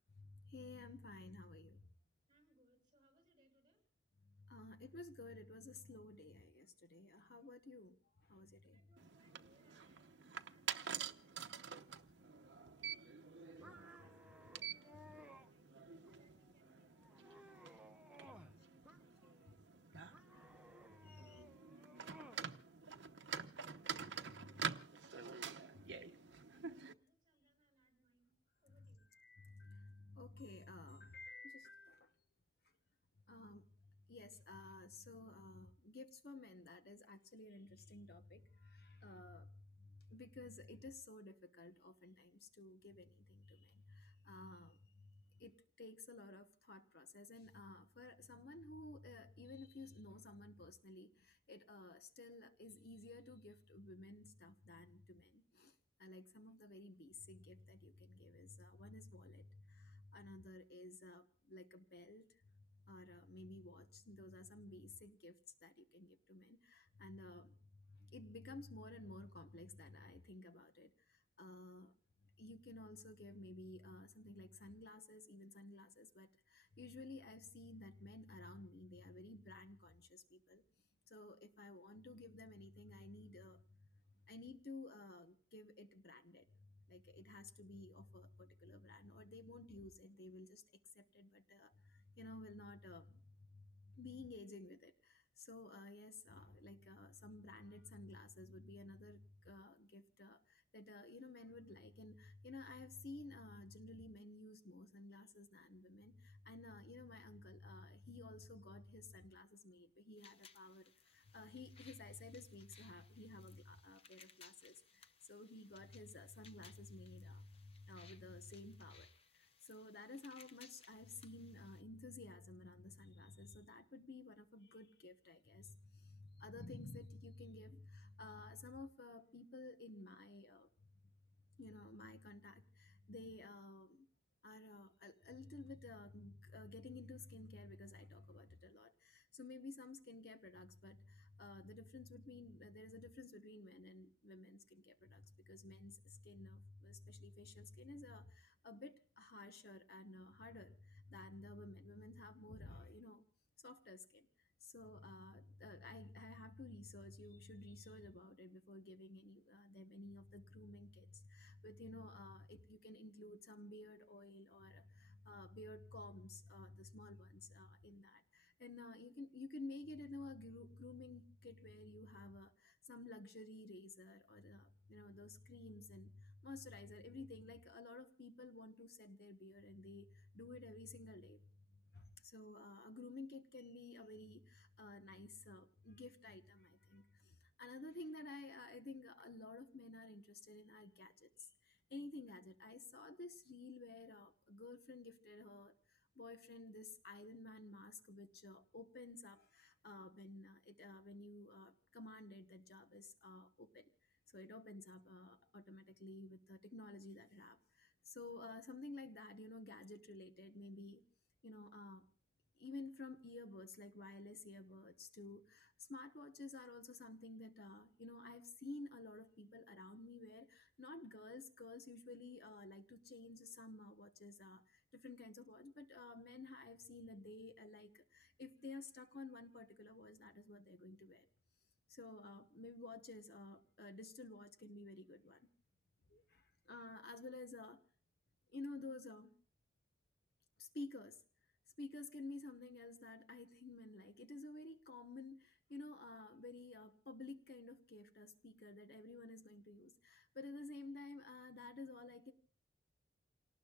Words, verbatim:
Hey, I'm fine. How are you? I'm good. So, how was your day today? Uh, it was good. It was a slow day, I guess, today. Uh, how about you? How was your day? It was quite good as well. Today we can discuss about uh, T V shows. Yay. Hello, Chandran and Admine. Over to you. Okay. Uh, just um, yes. Uh, so uh, gifts for men. That is actually an interesting topic. Uh, because it is so difficult oftentimes to give anything to men. Um, it takes a lot of thought process, and uh, for someone who, uh, even if you know someone personally, it uh, still is easier to gift women stuff than to men. Uh, like some of the very basic gift that you can give is uh, one is wallet, another is uh, like a belt or uh, maybe watch. Those are some basic gifts that you can give to men, and uh, it becomes more and more complex that I think about it. Uh, you can also give maybe uh, something like sunglasses, even sunglasses. But usually, I've seen that men around me, they are very brand conscious people. So if I want to give them anything, I need uh, I need to uh, give it branded. Like it has to be of a particular brand, or they won't use it. They will just accept it, but uh, you know, will not. Uh, be engaging with it. So uh, yes, uh, like uh, some branded sunglasses would be another uh, gift uh, that uh, you know men would like. And you know I have seen uh, generally men use more sunglasses than women. And uh, you know my uncle, uh, he also got his sunglasses made, but he had a power, uh, he his eyesight is weak, so have he have a, gla- a pair of glasses. So he got his uh, sunglasses made uh, uh, with the same power. So that is how much I've seen uh, enthusiasm around the sunglasses. So that would be one of a good gift, I guess. Other things that you can give, uh, some of uh, people in my uh, you know my contact, they um, are uh, a, a little bit uh, g- uh, getting into skincare because I talk about it a lot. So maybe some skincare products, but uh, the difference between uh, there is a difference between men and women's skincare products, because men's skin, uh, especially facial skin, is a, a bit harsher and uh, harder than the women. Women have more uh, you know softer skin. So uh, uh, I, I have to research. You should research about it before giving any uh, them any of the grooming kits. With you know uh, it you can include some beard oil or uh, beard combs, uh, the small ones uh, in that. And uh, you can you can make it into a gro- grooming kit where you have uh, some luxury razor, or uh, you know those creams and moisturizer, everything. Like a lot of people want to set their beard and they do it every single day. So uh, a grooming kit can be a very uh, nice uh, gift item, I think. Another thing that I uh, I think a lot of men are interested in are gadgets. Anything gadget. I saw this reel where uh, a girlfriend gifted her boyfriend this Iron Man mask, which uh, opens up uh, when uh, it uh, when you uh, command it. The job is uh, open, so it opens up uh, automatically with the technology that it have. So uh, something like that, you know, gadget related, maybe you know. Uh, even from earbuds, like wireless earbuds, to smartwatches are also something that uh, you know I've seen a lot of people around me where not girls girls usually uh, like to change some uh, watches, uh, different kinds of watch. But uh, men, ha- I've seen that they uh, like, if they are stuck on one particular watch, that is what they're going to wear. So uh, maybe watches, uh, a digital watch can be very good one, uh, as well as uh, you know those uh, speakers. Speakers can be something else that I think men like. It is a very common, you know uh, very uh, public kind of gift, a speaker that everyone is going to use. But at the same time, uh, that is all I can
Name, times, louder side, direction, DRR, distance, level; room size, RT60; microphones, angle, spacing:
voice 1, 0.2-1.8 4.2-8.8 21.0-21.4 24.3-24.5 25.8-25.9 29.1-32.1 33.3-33.7 34.1-62.3 62.9-67.6 67.9-71.9 72.4-80.6 81.1-83.6 84.3-90.6 90.9-119.1 119.3-130.7 131.6-134.1 134.4-153.2 153.6-154.3 154.6-203.9 204.3-211.0 211.4-212.1 212.6-231.3 231.9-235.5 236.1-237.8 238.5-239.3 240.6-241.2 241.8-252.3, left 2 dB, 55° left, 9 dB, 1.1 m, -54 dB
voice 2, 2.3-3.9 8.3-28.3 28.6-29.1, right 1 dB, 25° right, 4 dB, 6.5 m, -75 dB
sound 1, 9.0-26.9, right 7 dB, 80° right, 0.8 m, -48 dB
Man grunt struggling, 13.6-15.5 16.0-16.6 17.0-18.6 18.8-19.5 20.1-22.5, equal, 5° right, 0.7 m, -61 dB
sound 2, 110.2-121.8, left 5 dB, 30° left, 0.7 m, -66 dB
28.5 x 19.0 x 2.4 m, 0.43 s
head